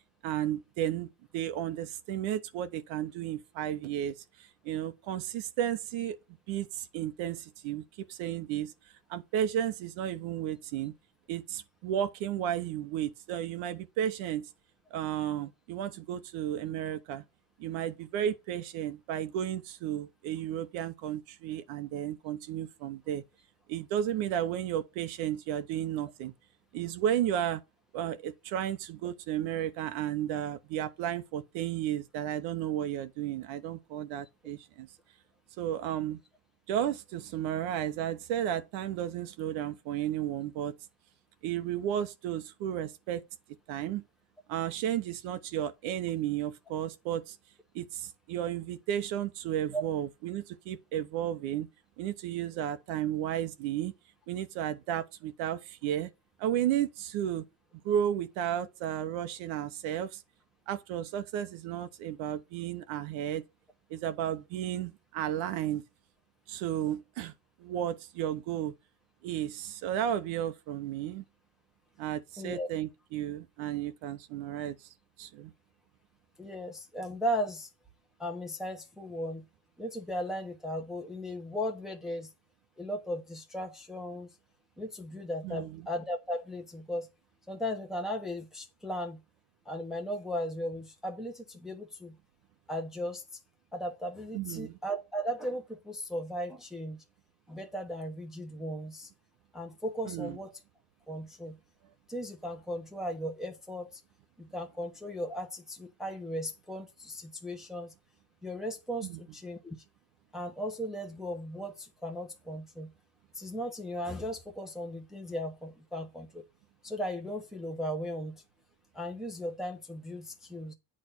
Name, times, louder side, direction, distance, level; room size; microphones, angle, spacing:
voice 1, 0.2-6.2 6.5-8.7 9.1-10.9 11.3-14.5 14.9-17.2 17.6-23.2 23.7-26.3 26.7-27.6 27.9-34.9 35.6-36.2 36.7-40.7 41.4-43.2 43.7-44.1 44.5-47.4 47.7-51.7 52.0-53.9 54.3-56.1 56.4-57.4 57.8-60.2 60.7-63.4 63.9-65.8 66.5-67.3 67.6-68.7 69.2-71.2 72.0-74.9 75.2-75.5 85.4-85.8 94.3-94.8 100.1-100.4 109.0-109.2, right 10 dB, 85° right, 0.9 m, -33 dB
voice 2, 72.4-72.7 76.4-77.7 78.2-79.4 79.8-82.3 82.8-84.3 84.8-87.1 87.5-89.2 89.6-92.2 92.7-93.2 93.7-97.0 97.5-99.1 99.5-100.5 101.1-101.6 102.1-104.0 104.4-107.9 108.4-109.8 110.3-112.9 113.3-116.4 116.8-118.4 118.9-120.7, equal, ahead, 0.9 m, -36 dB
8.6 x 3.3 x 5.8 m
cardioid pair, 140°, 45 cm